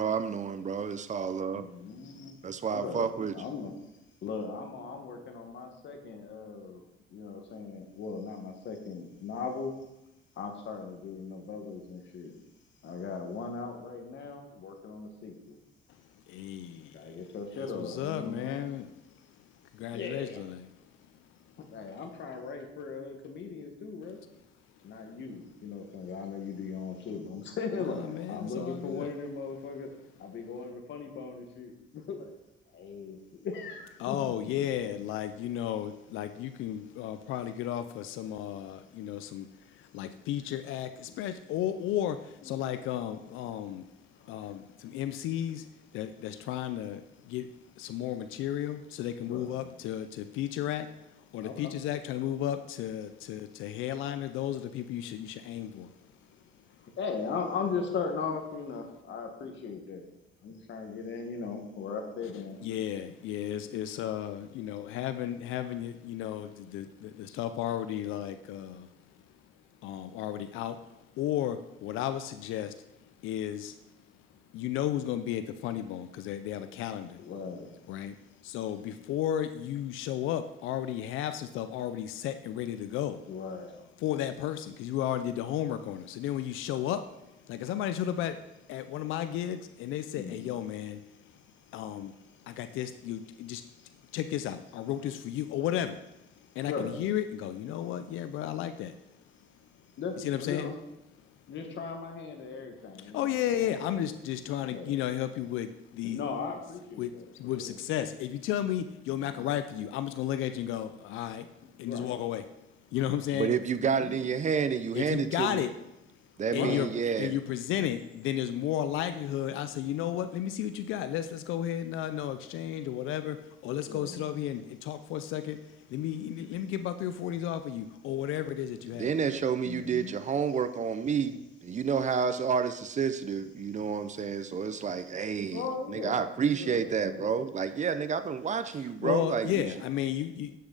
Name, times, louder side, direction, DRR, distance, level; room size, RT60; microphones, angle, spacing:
voice 1, 0.0-1.7 2.4-3.4 113.3-115.6 116.4-117.4 128.9-139.7, right 6 dB, 40° right, 12 dB, 0.5 m, -30 dB
voice 2, 1.5-2.4 2.7-3.7 4.2-6.8 7.1-9.7 10.3-12.3 12.8-15.6 16.9-18.6 19.9-20.4 21.6-24.2 24.8-29.9 30.2-32.3 32.7-34.7 42.4-42.7 44.2-44.5 49.3-49.8 51.4-51.7 57.0-60.1 60.4-62.6 77.2-77.7 83.3-83.8 90.2-90.5 93.8-93.9 96.6-96.9 100.0-100.7 101.5-104.1 104.7-105.0 106.0-107.8 109.0-109.5 111.9-112.1 113.7-114.2 116.5-116.8 123.8-124.3 129.6-130.2 134.6-134.7 135.5-137.5, left 5 dB, 65° left, 4 dB, 1.5 m, -38 dB
voice 3, 16.3-17.0 17.7-18.9 19.7-20.7 28.0-29.1 34.0-43.9 44.3-45.7 45.9-47.5 47.8-50.9 51.2-55.9 62.6-68.9 69.8-70.8 71.2-72.8 73.2-73.7 74.5-77.2 77.9-78.2 78.4-83.2 84.0-87.0 87.5-88.4 88.7-91.0 91.7-92.1 92.4-93.7 94.1-96.0 96.5-99.0 100.2-100.7 103.0-106.2 107.0-111.5 111.7-112.4 112.9-113.6 114.9-115.7 116.5-116.9 117.2-129.4 139.0-140.5, left 11 dB, 90° left, 10 dB, 0.4 m, -33 dB
8.2 x 6.4 x 3.9 m, 0.91 s
cardioid pair, 90°, 20 cm